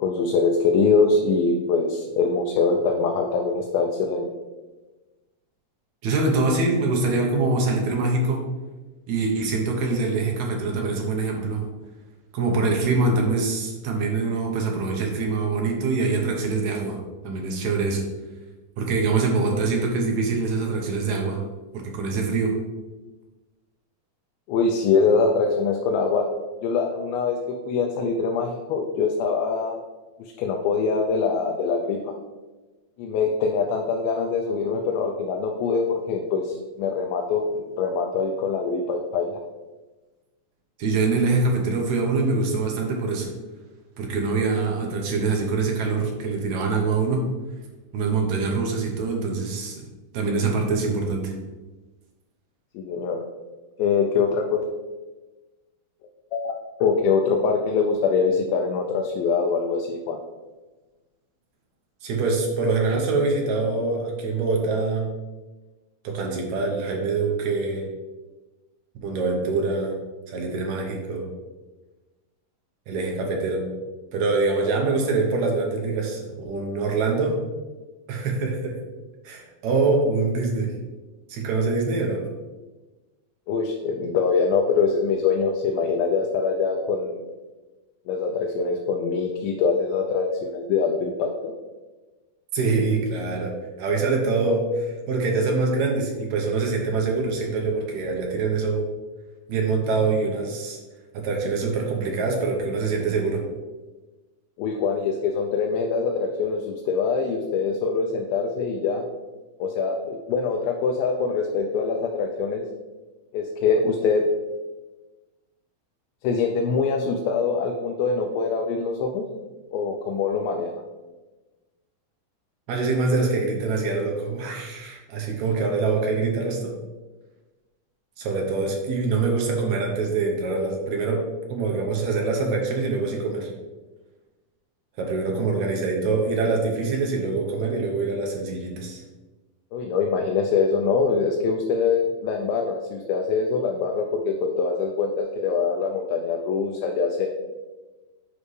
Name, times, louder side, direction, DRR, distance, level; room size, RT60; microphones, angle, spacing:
voice 1, 0.0-4.3 24.5-26.3 26.6-29.8 30.2-32.1 33.0-39.4 52.7-53.2 53.8-54.6 56.3-56.6 56.8-60.2 83.5-87.2 88.1-91.3 104.6-109.0 109.6-112.6 113.3-114.2 116.2-119.2 119.7-120.7 139.7-147.3, left 5 dB, 90° left, 2 dB, 2.5 m, -23 dB
voice 2, 6.0-8.5 9.1-11.7 12.3-17.0 17.2-18.0 18.8-21.4 21.7-22.5 40.8-43.3 44.0-47.3 47.9-49.8 50.1-51.3 62.0-65.1 66.0-67.9 69.0-69.9 70.3-71.3 72.9-73.6 74.1-77.4 78.1-78.8 79.2-80.7 81.3-82.2 92.5-93.5 93.8-98.8 99.5-100.8 101.1-103.4 122.7-126.7 128.2-131.2 131.5-133.5 135.0-139.0, right 3 dB, 70° right, 0 dB, 1.9 m, -24 dB
7.6 x 5.2 x 3.2 m, 1.2 s
omnidirectional pair, 4.1 m